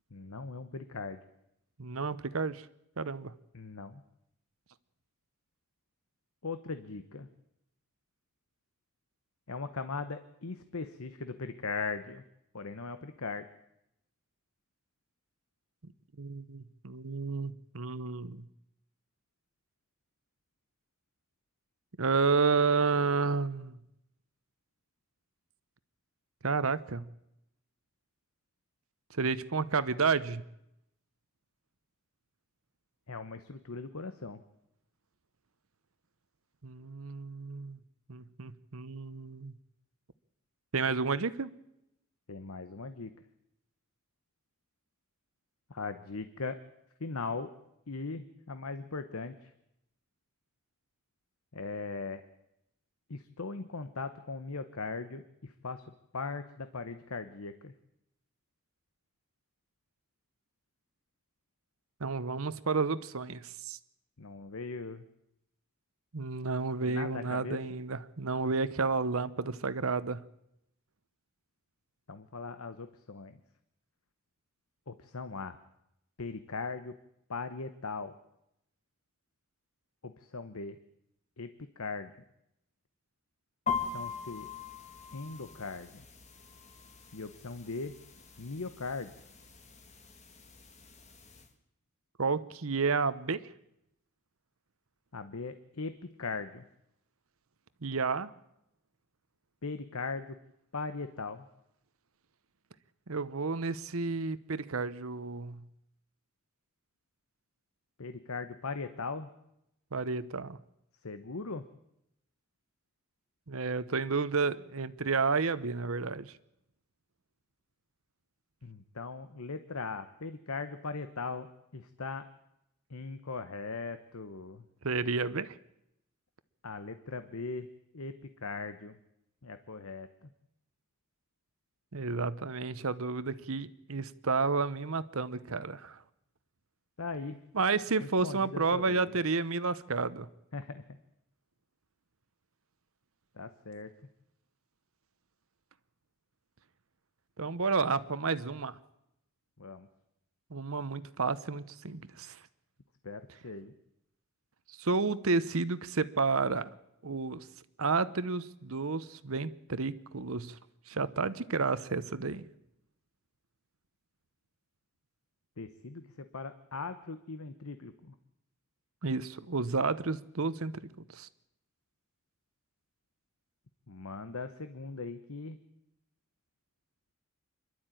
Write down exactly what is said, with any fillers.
Não é um pericárdio. Não é um pericárdio? Caramba. Não. Outra dica. É uma camada específica do pericárdio, porém não é o pericárdio. Hum, hum, hum. Uh... Caraca. Seria tipo uma cavidade? É uma estrutura do coração. Hum, hum, hum, hum. Tem mais alguma dica? Tem mais uma dica. A dica final e a mais importante é: estou em contato com o miocárdio e faço parte da parede cardíaca. Então vamos para as opções. Não veio? Não veio nada, nada ainda. Não veio aquela lâmpada sagrada. Então vamos falar as opções. Opção A, pericárdio parietal. Opção B, epicárdio. Opção C, endocárdio. E opção D, miocárdio. Qual que é a B? A B é epicárdio. E a? Pericárdio parietal. Eu vou nesse pericárdio. Pericárdio parietal? Parietal. Seguro? É, eu tô em dúvida entre a A e a B, na verdade. Então, letra A, pericárdio parietal, está incorreto. Seria B? A letra B, epicárdio, é a correta. Exatamente, a dúvida que estava me matando, cara. Tá aí. Mas se fosse uma prova, já teria me lascado. Tá certo. Então, bora lá para mais uma. Vamos. Uma muito fácil e muito simples. Espero que seja. Sou o tecido que separa os átrios dos ventrículos. Já tá de graça essa daí. Tecido que separa átrio e ventrículo. Isso, os átrios dos ventrículos. Manda a segunda aí que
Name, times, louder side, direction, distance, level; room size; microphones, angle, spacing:
voice 1, 0.1-1.2 3.5-4.0 6.4-7.3 9.5-12.2 12.5-13.5 33.1-34.4 42.3-43.1 45.7-46.6 47.0-47.5 47.9-49.5 51.5-52.2 53.1-55.8 56.1-57.7 64.2-65.0 66.8-67.6 72.1-73.4 74.9-75.6 76.2-76.9 77.3-78.1 80.0-80.8 81.4-81.5 81.8-82.1 83.9-84.5 85.1-86.0 87.1-88.0 88.4-89.1 95.1-96.6 99.6-100.4 100.7-101.5 108.0-109.3 111.0-111.6 118.6-121.5 121.7-122.2 122.9-124.6 126.6-127.7 127.9-128.1 128.4-129.0 129.4-130.3 137.0-137.4 138.2-139.0 140.5-140.8 143.4-143.9 149.6-149.9 153.0-153.7 165.6-168.1 173.9-175.6, left 4 dB, 85° left, 1.1 m, -39 dB
voice 2, 1.8-2.7 3.0-3.3 16.2-18.4 22.0-23.8 26.4-27.1 29.1-30.4 36.6-37.8 38.1-39.5 40.7-41.5 62.0-63.8 66.1-70.2 92.2-93.5 97.8-98.3 103.1-105.6 109.9-110.6 113.5-116.3 124.8-125.5 131.9-136.0 137.5-140.3 147.4-148.8 150.5-152.4 154.7-156.7 157.0-157.5 157.8-160.6 160.9-162.4 169.0-170.7 171.1-171.3, right 4 dB, 80° right, 1.0 m, -31 dB
sound 1, 83.7-91.5, left 6 dB, 30° left, 1.9 m, -42 dB
26.5 x 12.0 x 9.1 m
head